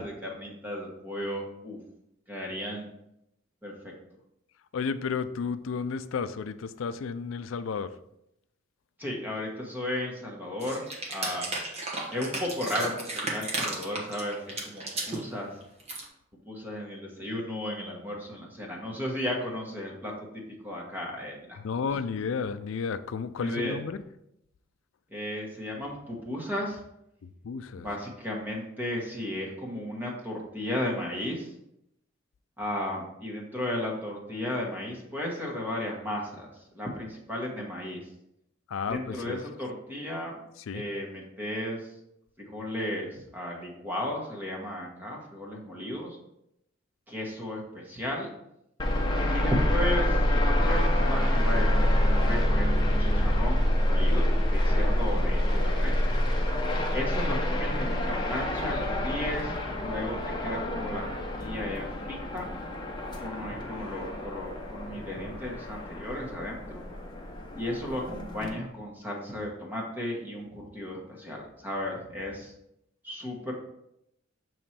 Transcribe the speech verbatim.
de carnitas, de pollo, uff, caerían perfecto. Oye, pero tú, ¿tú dónde estás? Ahorita estás en El Salvador. Sí, ahorita soy en Salvador. ah, es un poco raro porque acá en Salvador, sabes, hay como pupusas, pupusas en el desayuno, en el almuerzo, en la cena. No sé si ya conoces el plato típico de acá, eh, las No, ni pupusas. idea, ni idea. ¿Cómo, cuál Muy es el nombre? bien. Eh, se llaman pupusas. Pupusas. Básicamente, sí, es como una tortilla de maíz. Ah, y dentro de la tortilla de maíz puede ser de varias masas. La principal es de maíz. Ah, Dentro pues de esa es. tortilla Sí. eh, metes frijoles ah, licuados, se le llama acá, frijoles molidos, queso especial y después la puedes ocupar con varias cosas. Puedes poner como chicharrón molido de cerdo o de, o de res. Eso lo pones en una plancha, lo fríes, luego te queda como la tortilla ya frita con, con, lo- con lo- con los ingredientes anteriores adentro y eso lo acompañas con salsa de tomate y un curtido especial, ¿sabes? Es súper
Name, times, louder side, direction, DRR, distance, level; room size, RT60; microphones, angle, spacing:
voice 1, 0.0-1.8 2.3-2.9 3.6-3.9 9.0-11.5 12.1-15.6 16.4-21.6 23.4-23.8 25.1-26.8 27.8-31.5 32.6-36.5 36.7-38.0 38.9-40.3 40.7-41.9 42.4-46.2 47.1-48.3 49.3-50.2 50.4-56.0 56.9-61.0 61.4-62.5 63.2-66.8 67.5-72.5 73.0-73.5, left 1 dB, 10° right, -1 dB, 1.2 m, -34 dB
voice 2, 4.7-7.9 21.6-24.0 27.2-27.9 38.7-39.4 40.7-40.8, left 5 dB, 70° left, 13 dB, 0.4 m, -32 dB
sound 1, 10.6-15.2 15.6-16.0, right 2 dB, 30° right, 1.2 m, -34 dB
sound 2, 48.8-68.5, left 1 dB, 20° left, 0.8 m, -27 dB
7.0 x 3.1 x 4.3 m, 0.81 s
head